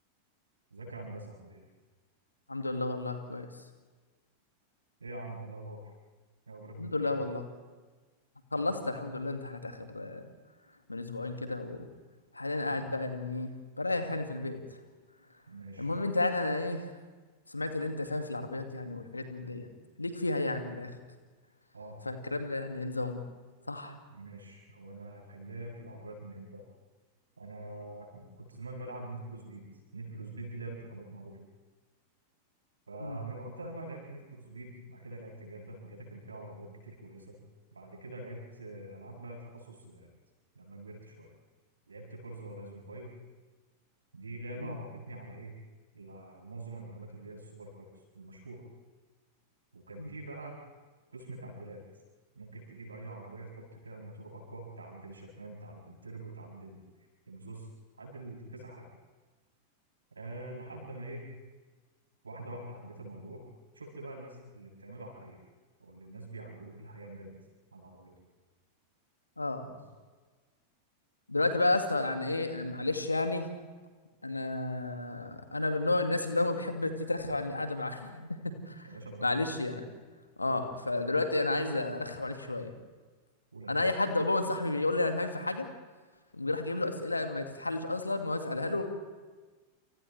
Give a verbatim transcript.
ازيك يا ريس عامل ايه؟ الحمد لله والله كويس. ايه يا عم الاخبار؟ ايه اخبار الحمد لله الدنيا؟ والله. خلصت الحمد لله امتحانات آه، من اسبوعين كده. وحاليا قاعد بقى يعني بريح حالي في البيت. المهم انت ماشي. قاعد على ايه؟ سمعت ان انت فاهم في العربيات يعني والحاجات دي ليك فيها يعني. اه. فالكلام ده نظام صح؟ ماشي، هو انا كان ليا في العربيات من امتى؟ انا كنت زمان بلعب نيد فور سبيد، نيد فور سبيد دي لعبه كانت قويه. فمن وقتها بقى لعبت نيد فور سبيد، بعد كده لعبت جاتا اللي كان فيها عربيات كتير كويسه. بعد كده لعبت آه، العاب لها تخصص سباقات لما كبرت شويه. لعبت فورزا هورايزون خمسة، دي لعبه فيها عليه معظم العربيات اللي هي السوبر كارز المشهوره. وكان في بقى قسم تعديلات، ممكن تجيب عليها عربية تحط فيها موتور أقوى، تعدل الشكمان، تعدل التربو، تعدل الإكزوست، تعدل كذا حاجة. آه، لحد ما إيه، واحدة واحدة حطيت الموضوع، شفت بقى الناس اللي بتعملوا على الحقيقة، أو اللي الناس بيعملوا كل حاجة جاهز على العربية. اه. دلوقتي بقى اسال عن ايه معلش يعني. انا انا من نوع الناس اللي هو بيحب يفتح على قاعد معاه. يا باشا معلش براحتك. يعني. اه فدلوقتي انا عايز اتدخل شويه. انا اي حد هو صاحبي بيقول لي انا فاهم في حاجه، بيروح يجيب له اسئله ما بتتحلش اصلا، هو اسالها له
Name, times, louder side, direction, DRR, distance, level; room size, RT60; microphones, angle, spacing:
voice 1, 0.7-1.6 5.0-5.8 6.5-7.1 8.5-8.7 12.7-12.8 14.0-14.1 15.5-16.2 21.7-22.0 24.1-26.6 27.4-29.7 29.9-31.4 32.9-37.4 37.7-40.1 40.5-41.3 41.9-43.1 44.1-45.5 45.9-47.9 48.1-48.7 49.7-50.6 51.1-51.8 52.3-56.8 57.3-57.7 58.0-58.9 60.1-61.3 62.2-63.5 63.7-65.4 65.8-67.4 67.7-68.1 69.7-69.8 78.8-79.3 83.5-83.8, right 2 dB, 75° right, -1 dB, 7.7 m, -45 dB
voice 2, 2.5-3.5 6.8-7.5 8.5-10.3 10.9-11.9 12.3-14.6 15.8-16.9 17.5-19.7 20.0-20.9 22.1-23.2 23.7-24.0 33.0-33.2 44.6-44.7 50.0-50.1 69.4-69.6 71.3-73.5 74.2-78.9 79.2-79.8 80.4-82.7 83.7-85.7 86.3-88.8, left 2 dB, 80° left, 6 dB, 2.1 m, -32 dB
29.0 x 28.5 x 3.3 m, 1.3 s
figure-of-eight pair, 90°, 0 cm